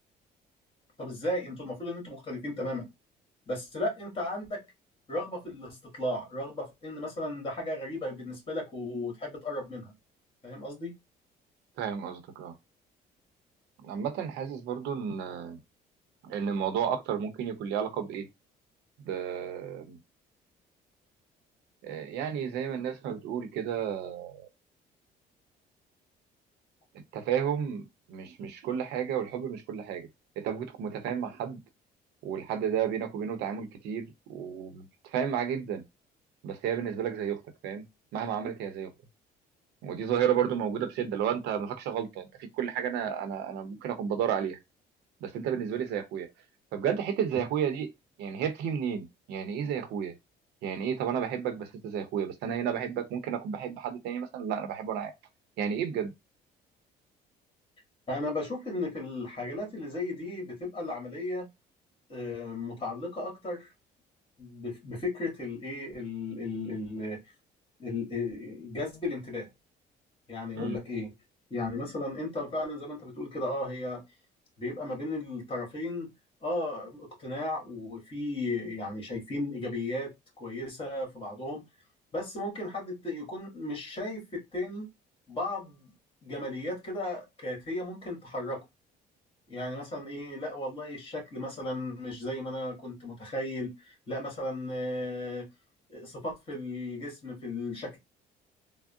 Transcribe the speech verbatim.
طب ازاي انتوا المفروض ان انتوا مختلفين تماما؟ بس لا، انت عندك رغبه في الاستطلاع، رغبه في ان مثلا ده حاجه غريبه بالنسبه لك وتحب تقرب منها. فاهم قصدي؟ فاهم قصدك اه. عامة حاسس برضو إن إن الموضوع أكتر ممكن يكون ليه علاقة بإيه؟ ب يعني زي ما الناس ما بتقول كده، التفاهم مش مش كل حاجة، والحب مش كل حاجة. أنت ممكن تكون متفاهم مع حد، والحد ده بينك وبينه تعامل كتير وبتتفاهم معاه جدا، بس هي بالنسبة لك زي أختك، فاهم؟ مهما عملت هي زي أختك. ودي ظاهرة برضو موجودة بشدة. لو أنت ما فيكش غلطة، أنت فيك كل حاجة أنا أنا أنا ممكن أكون بدور عليها، بس أنت بالنسبة لي زي أخويا. فبجد حتة زي أخويا دي، يعني هي بتيجي منين؟ يعني إيه زي أخويا؟ يعني إيه؟ طب أنا بحبك بس أنت زي أخويا، بس أنا هنا بحبك ممكن أكون بحب حد تاني مثلا، لا أنا بحبه أنا عادي. يعني إيه بجد؟ انا بشوف ان في الحاجات اللي زي دي بتبقى العمليه آه، متعلقه اكتر بف- بفكره الايه ال- ال- ال- ال- ال- جذب الانتباه. يعني يقول امم. لك ايه، يعني مثلا انت فعلا زي ما انت بتقول كده، اه هي بيبقى ما بين الطرفين اه اقتناع، وفي يعني شايفين ايجابيات كويسه في بعضهم، بس ممكن حد الت- يكون مش شايف في التاني بعض جماليات كده كانت هي ممكن تحركه. يعني مثلا ايه، لا والله الشكل مثلا مش زي ما انا كنت متخيل، لا مثلا آه، صفات في الجسم، في الشكل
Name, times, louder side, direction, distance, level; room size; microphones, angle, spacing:
voice 1, 1.0-2.9 3.5-4.6 5.1-9.9 10.4-10.9 58.1-61.5 62.1-63.7 64.4-67.2 67.8-69.5 70.3-71.1 71.5-74.0 74.6-76.1 76.4-80.1 80.4-81.6 82.1-84.9 85.3-85.9 86.2-88.6 89.5-95.5 95.9-98.0, left 2 dB, 30° left, 1.7 m, -35 dB
voice 2, 11.8-12.5 13.8-15.6 16.3-18.3 19.0-20.0 21.8-24.5 27.1-30.1 30.4-31.6 32.2-34.9 35.1-35.8 36.4-37.8 38.1-38.9 39.8-44.6 45.2-46.3 46.7-47.9 48.2-50.1 50.6-55.1 55.6-56.1 70.6-70.8, right 8 dB, 85° right, 0.7 m, -32 dB
3.6 x 2.0 x 2.3 m
cardioid pair, 110°, 17 cm